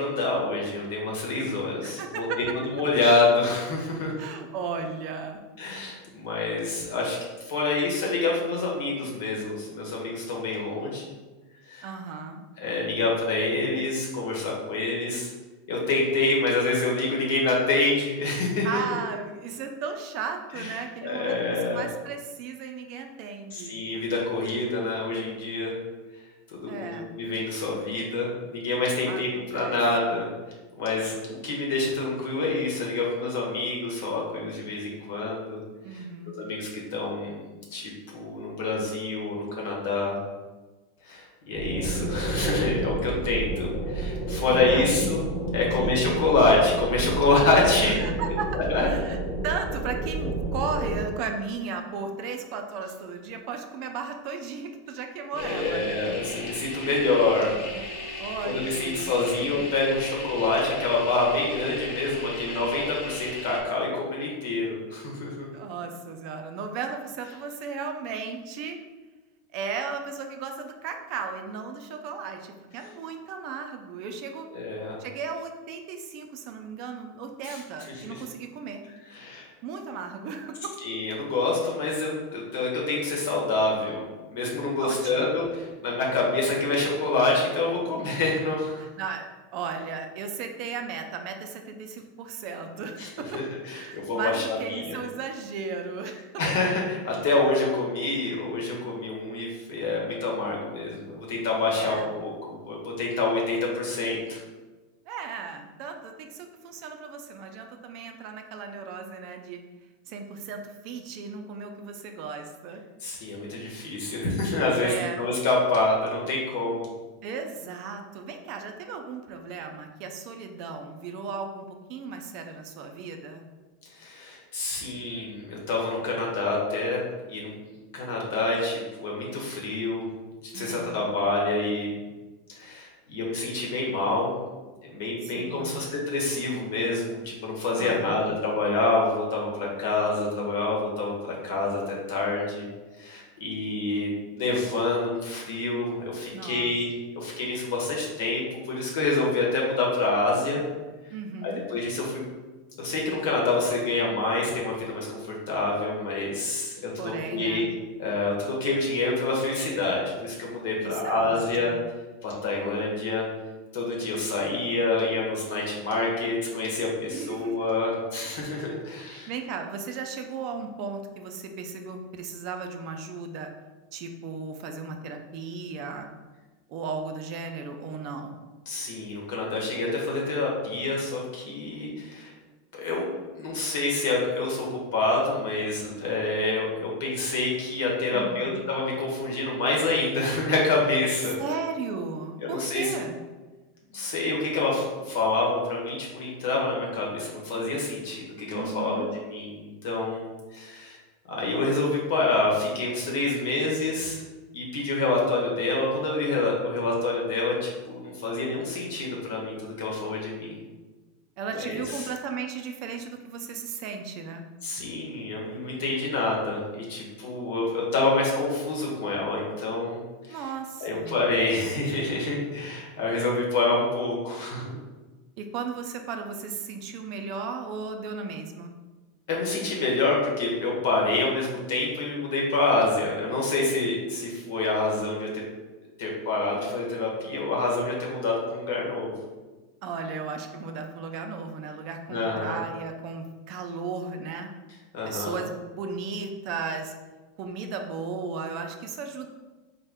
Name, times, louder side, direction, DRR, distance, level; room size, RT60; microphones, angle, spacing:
voice 1, 0.0-2.2 2.7-4.1 5.6-11.1 11.7-11.8 12.6-15.3 15.7-18.8 20.5-21.8 23.5-25.7 26.5-30.3 30.8-35.6 35.9-40.2 41.0-45.2 45.5-48.0 48.3-48.9 55.4-57.5 58.4-65.5 74.5-75.0 77.4-77.6 77.9-78.0 79.1-79.5 80.8-84.0 84.3-88.8 93.0-93.1 93.3-95.0 96.4-104.4 113.0-116.9 123.9-127.5 127.9-130.1 130.4-131.9 132.5-134.3 134.9-142.7 143.0-150.6 151.4-152.2 152.8-157.7 158.0-161.8 162.2-163.3 163.7-169.3 178.7-182.3 182.7-183.1 183.3-191.4 192.4-192.9 193.9-200.2 200.5-201.0 201.3-204.2 204.5-210.6 211.5-212.1 214.6-220.4 220.8-224.8 229.3-235.3 236.0-239.1 242.1-242.6 244.9-245.4, left 3 dB, 75° left, -2 dB, 1.1 m, -27 dB
voice 2, 1.8-2.4 4.2-5.4 11.8-12.4 18.6-21.3 21.6-23.8 26.7-27.1 29.1-29.8 35.8-36.3 44.4-44.9 45.7-46.0 47.8-49.2 49.4-56.0 56.8-57.9 58.2-59.1 65.5-68.8 69.5-74.5 75.0-78.8 79.6-80.7 84.8-85.3 88.8-93.4 93.7-96.2 101.8-102.1 105.1-109.6 110.1-112.8 114.8-115.2 117.2-121.6 121.9-123.4 130.5-131.1 135.2-135.9 137.8-138.3 146.3-146.7 151.1-151.6 157.0-157.7 160.8-161.8 167.1-167.7 168.5-173.5 173.9-176.1 176.7-178.4 188.1-188.6 191.4-193.2 198.5-199.1 211.4-214.4 220.3-221.2 225.4-228.7 239.8-244.5 245.0-246.9 247.4-249.3, right 5 dB, 50° right, 5 dB, 0.4 m, -35 dB
sound 1, 41.5-51.0, right 1 dB, 20° left, 1.2 m, -30 dB
sound 2, 55.3-63.6, left 2 dB, 55° left, 0.8 m, -37 dB
4.0 x 2.2 x 3.5 m, 1.2 s
supercardioid pair, 130°, 0 cm